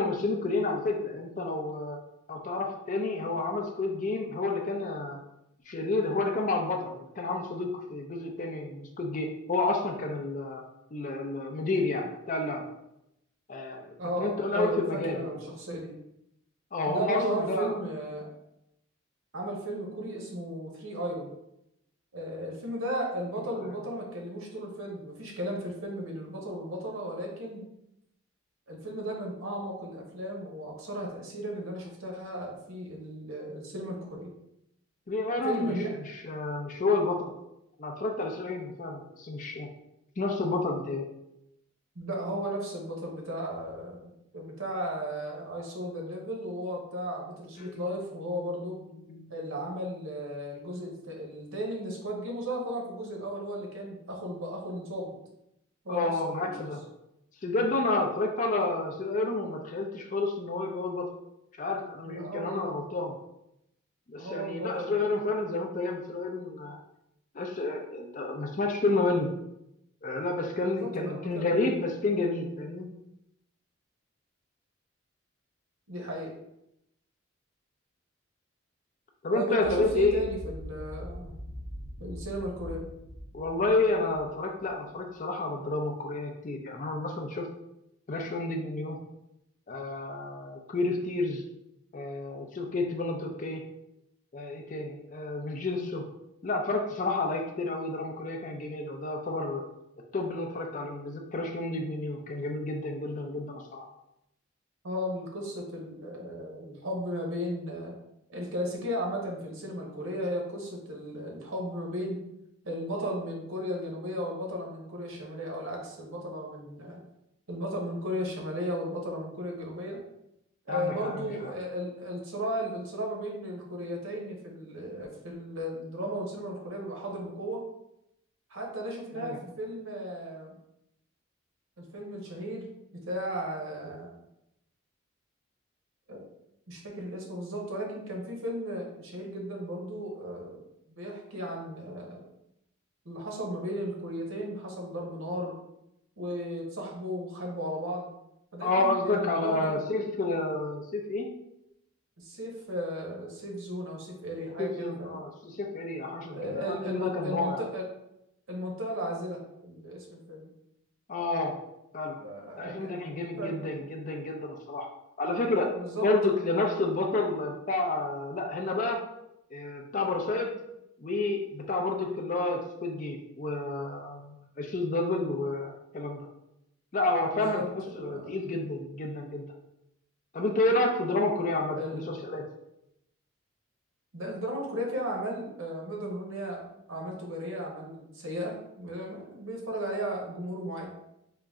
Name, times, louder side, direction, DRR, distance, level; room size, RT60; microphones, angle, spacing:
voice 1, 0.0-2.0 2.3-5.2 5.7-10.6 10.9-12.7 13.5-15.3 16.7-17.8 35.1-35.7 36.2-37.3 37.8-39.7 40.2-41.1 47.6-47.8 49.1-49.3 55.9-56.8 57.4-61.1 61.6-63.1 64.1-66.8 67.3-69.3 70.0-72.9 79.2-80.2 83.3-87.5 88.1-89.0 89.7-91.4 91.9-93.7 94.3-96.1 96.4-99.6 100.1-103.9 120.7-121.5 129.1-129.5 148.6-151.3 154.6-157.6 161.1-161.6 161.9-162.2 162.6-164.9 165.2-165.7 166.0-169.0 169.5-170.5 171.0-176.3 176.9-179.5 180.3-182.5, left 2 dB, 40° left, 2 dB, 0.5 m, -30 dB
voice 2, 14.0-15.9 16.9-18.3 19.3-21.3 22.1-27.6 28.7-34.3 35.4-35.9 41.9-48.8 49.3-55.1 55.8-56.5 62.1-62.6 64.2-65.0 70.6-71.5 75.9-76.3 79.3-81.3 82.0-82.9 104.8-107.9 108.3-112.2 112.6-117.0 117.5-120.0 120.7-127.6 128.5-130.6 131.8-134.1 136.1-136.2 136.7-140.6 141.0-142.3 143.0-145.6 146.2-148.1 148.5-149.8 152.2-155.2 156.3-157.8 158.5-160.5 162.2-162.9 163.4-163.7 165.8-166.0 177.2-178.4 181.8-182.1 184.1-190.9, equal, 85° right, 0 dB, 0.9 m, -35 dB
sound 1, 79.6-84.7, equal, 25° right, 0.9 m, -42 dB
3.8 x 2.2 x 3.5 m, 0.82 s
head